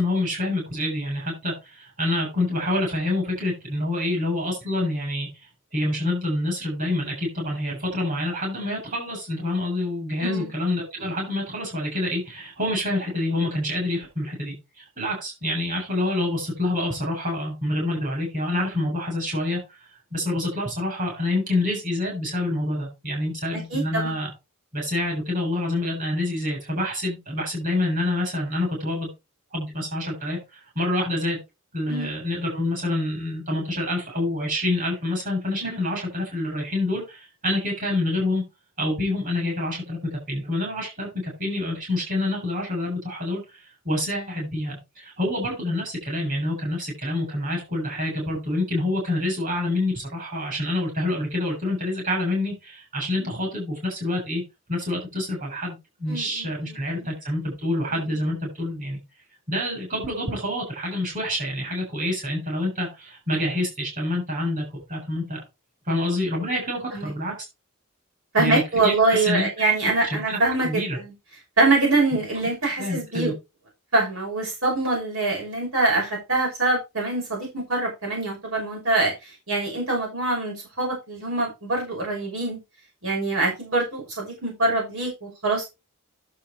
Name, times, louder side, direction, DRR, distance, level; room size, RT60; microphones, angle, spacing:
voice 1, 0.0-5.3 5.7-19.6 20.1-24.3 24.7-29.1 29.5-31.4 31.7-38.4 38.8-43.4 43.8-54.4 54.7-59.0 59.5-65.4 65.9-67.4 68.4-69.5 70.0-71.0 72.4-72.5 72.8-73.3, left 1 dB, 40° right, 0 dB, 7.4 m, -27 dB
voice 2, 23.5-24.2 31.9-32.2 35.6-35.8 53.1-53.3 56.1-57.1 57.9-58.2 66.9-67.1 68.3-71.1 71.6-73.3 73.9-82.6 83.0-85.6, right 2 dB, 70° right, 0 dB, 5.8 m, -24 dB
11.5 x 7.8 x 3.2 m, 0.24 s
head